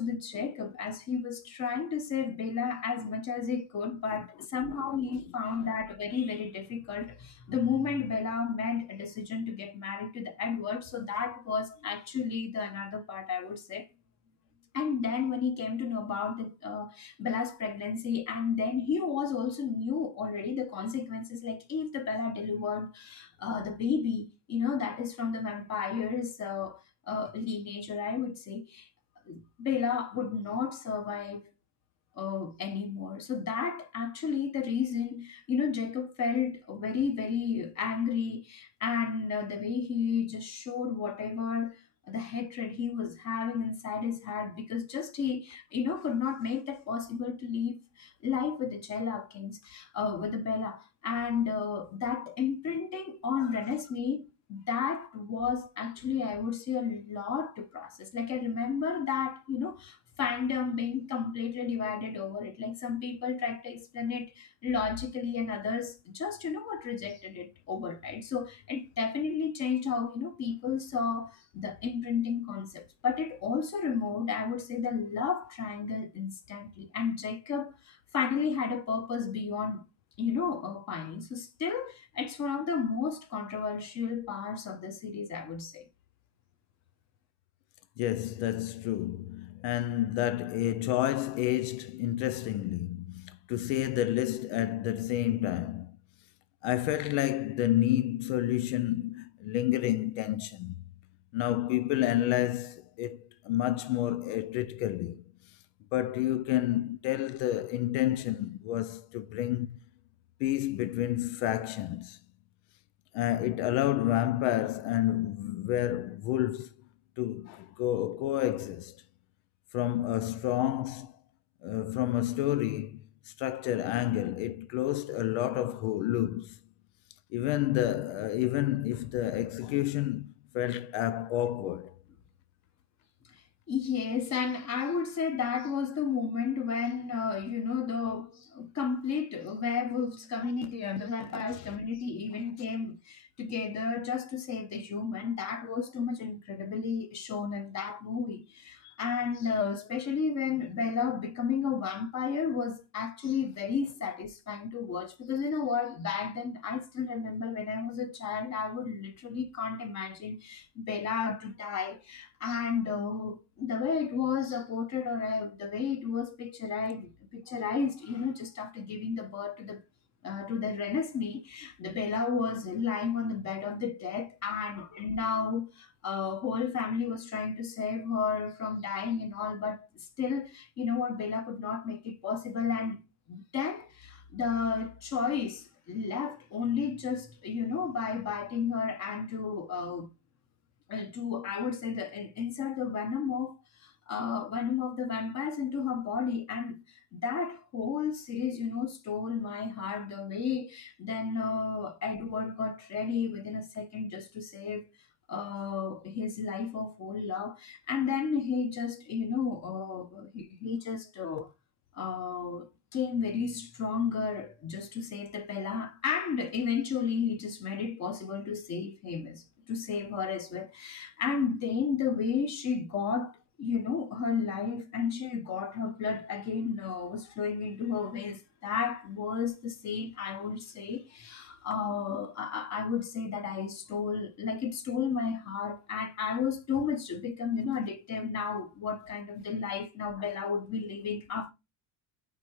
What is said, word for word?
the checkup as he was trying to save Bella as much as he could, but somehow he found that very, very difficult. The moment Bella made a decision to get married to the Edward, so that was actually the another part I would say. And then when he came to know about the uh, Bella's pregnancy, and then he was also knew already the consequences, like if the Bella delivered uh, the baby, you know, that is from the vampire's uh, uh, lineage, or I would say Bella would not survive uh, anymore. So that actually the reason, you know, Jacob felt very, very angry, and uh, the way he just showed whatever the hatred he was having inside his heart, because just he, you know, could not make that possible to live life with the Chelakins, uh, with the Bella, and uh, that imprinting on Renesmee, that was actually, I would say, a lot to process. Like I remember that, you know, fandom being completely divided over it. Like some people tried to explain it logically, and others just, you know what, rejected it overnight. So it definitely changed how, you know, people saw the imprinting concepts. But it also removed, I would say, the love triangle instantly. And Jacob finally had a purpose beyond, you know, uh, pining. So still, it's one of the most controversial parts of the series, I would say. Yes, that's true. And that a choice aged interestingly, to say the list at the same time. I felt like the need solution lingering tension. Now people analyze it much more uh, critically, but you can tell the intention was to bring peace between factions. Uh, it allowed vampires and werewolves to co- coexist from a strong uh, from a story structure angle. It closed a lot of ho- loops, even the uh, even if the execution felt ap- awkward. Yes, and I would say that was the moment when, uh, you know, the complete werewolves community and the vampires community even came together just to save the human. That was too much incredibly shown in that movie. And uh, especially when Bella becoming a vampire was actually very satisfying to watch, because you know what, back then I still remember when I was a child, I would literally can't imagine Bella to die. And uh, the way it was uh, portrayed, or uh, the way it was picturized picturized, you know, just after giving the birth to the uh, to the Renesmee, the Bella was lying on the bed of the death, and now uh, whole family was trying to save her from dying and all, but still, you know what, Bella could not make it possible. And then the choice left only just, you know, by biting her and to uh, uh, to, I would say, the in, insert the venom of uh, venom of the vampires into her body. And that whole series, you know, stole my heart. The way then uh, Edward got ready within a second just to save uh, his life of whole love, and then he just, you know, uh, he, he just uh, uh, came very stronger just to save the Bella, and eventually he just made it possible to save him as to save her as well. And then the way she got, you know, her life, and she got her blood again uh, was flowing into her veins, that was the scene, I would say, uh, I, I would say that I stole, like it stole my heart, and I was too much to become, you know, addictive. Now what kind of the life now Bella would be living after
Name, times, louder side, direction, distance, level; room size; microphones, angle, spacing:
voice 1, 0.0-13.9 14.7-28.9 29.3-31.5 32.2-79.8 80.2-85.9 133.7-169.8 170.2-179.9 180.2-183.0 183.3-190.1 190.9-193.5 193.8-196.8 197.1-204.8 205.3-211.5 211.9-241.5, left 6 dB, 35° left, 1.1 m, -33 dB
voice 2, 4.6-5.2 53.4-53.6 88.0-96.0 96.6-100.8 101.3-105.2 105.9-109.8 110.4-112.2 113.1-116.7 117.2-119.0 119.7-121.1 121.6-123.0 123.3-126.6 127.3-131.9, left 14 dB, 80° left, 0.7 m, -30 dB
9.5 x 3.6 x 3.1 m
cardioid pair, 160°, 48 cm